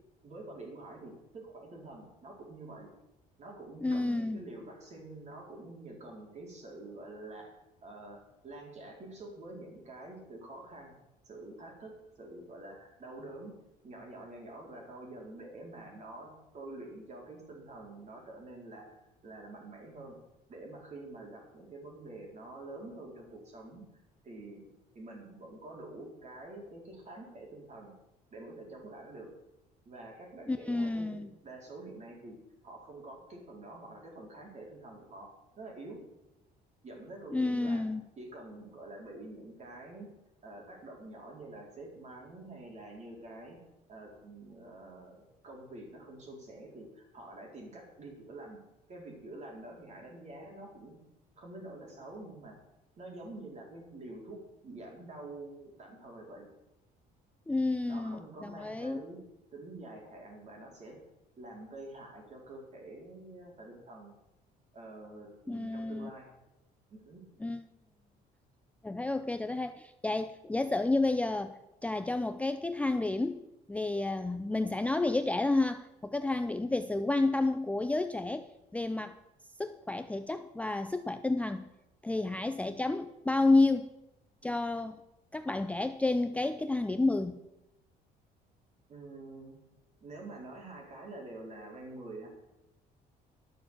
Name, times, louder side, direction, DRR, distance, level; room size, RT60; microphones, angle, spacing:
voice 1, 0.2-2.9 3.4-10.9 11.3-13.5 13.8-20.2 20.5-23.8 24.2-24.7 24.9-27.9 28.3-29.3 29.9-32.3 32.6-35.3 35.6-36.0 36.8-37.8 38.2-40.1 40.4-43.6 43.9-48.6 48.9-51.0 51.4-52.6 53.0-56.5 57.8-59.2 59.5-61.0 61.4-64.1 64.7-66.3 66.9-67.2 76.4-76.7 88.9-89.6 90.0-92.3, right 2 dB, 40° right, 0 dB, 4.1 m, -47 dB
voice 2, 3.8-4.4 30.5-31.3 37.3-38.0 57.5-59.0 65.5-66.1 67.4-67.6 68.8-73.4 73.7-79.2 79.6-81.7 82.0-83.9 84.4-85.0 85.3-87.4, left 2 dB, 10° left, 9 dB, 0.4 m, -30 dB
11.0 x 6.9 x 7.2 m, 0.93 s
cardioid pair, 110°, 17 cm